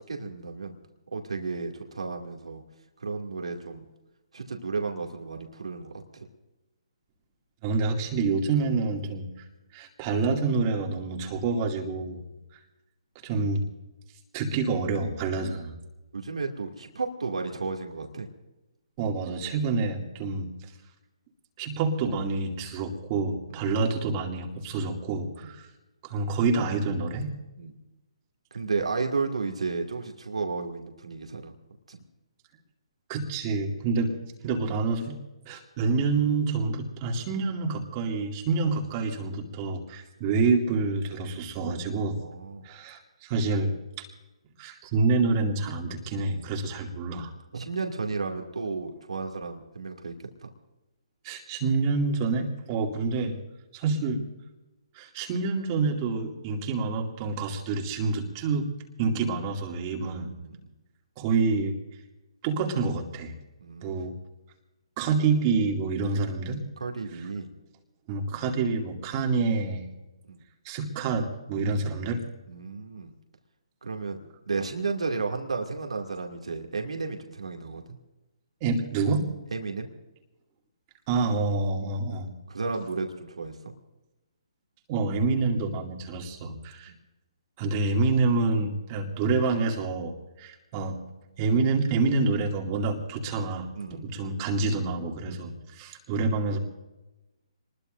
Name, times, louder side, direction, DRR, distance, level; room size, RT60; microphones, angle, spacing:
voice 1, 0.1-0.8 1.1-2.6 3.0-3.8 4.3-6.3 16.1-18.3 23.5-23.6 25.4-25.5 27.6-27.7 28.5-31.5 31.9-32.0 34.1-34.2 42.0-42.7 47.5-50.1 50.4-50.5 60.0-60.6 63.6-63.9 66.8-67.5 70.3-70.4 71.8-72.1 72.5-73.1 73.8-74.2 74.5-78.0 79.5-79.9 82.1-83.6 93.8-94.1 95.2-95.6, right 4 dB, 75° right, 2 dB, 2.4 m, -33 dB
voice 2, 7.6-9.3 9.7-12.2 13.2-13.6 14.3-15.7 19.0-20.5 21.6-25.7 26.0-27.3 33.1-34.1 34.4-35.2 35.5-42.2 42.6-43.8 44.6-47.3 51.2-53.4 53.7-54.2 54.9-58.7 59.0-60.3 61.2-61.7 62.4-63.3 63.8-64.1 65.0-66.6 68.1-69.9 70.6-72.2 78.6-79.3 81.1-82.3 84.9-86.9 87.6-91.0 91.4-96.6, right 4 dB, 30° right, 1 dB, 2.4 m, -27 dB
26.0 x 21.0 x 2.6 m, 1.0 s
figure-of-eight pair, 140°, 3 cm